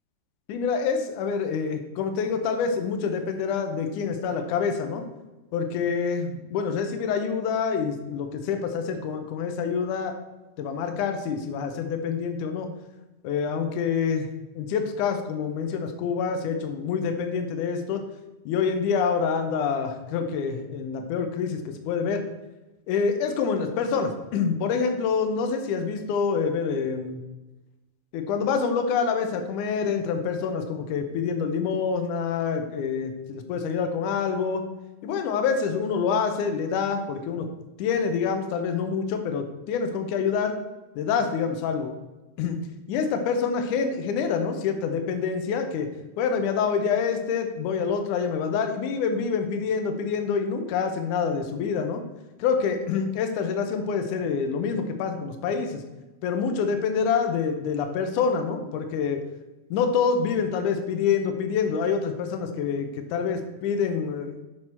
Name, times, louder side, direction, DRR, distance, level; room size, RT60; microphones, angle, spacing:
voice 1, 0.5-5.0 5.5-10.2 10.6-12.7 13.2-14.3 14.5-18.0 18.4-22.2 22.9-27.2 28.1-34.7 35.0-37.5 37.8-40.6 40.9-41.9 42.4-42.6 42.9-45.9 46.2-52.0 52.4-55.8 56.2-59.2 59.7-64.4, left 6 dB, 85° left, 6 dB, 1.8 m, -26 dB
8.3 x 6.2 x 4.3 m, 1.1 s
omnidirectional pair, 4.6 m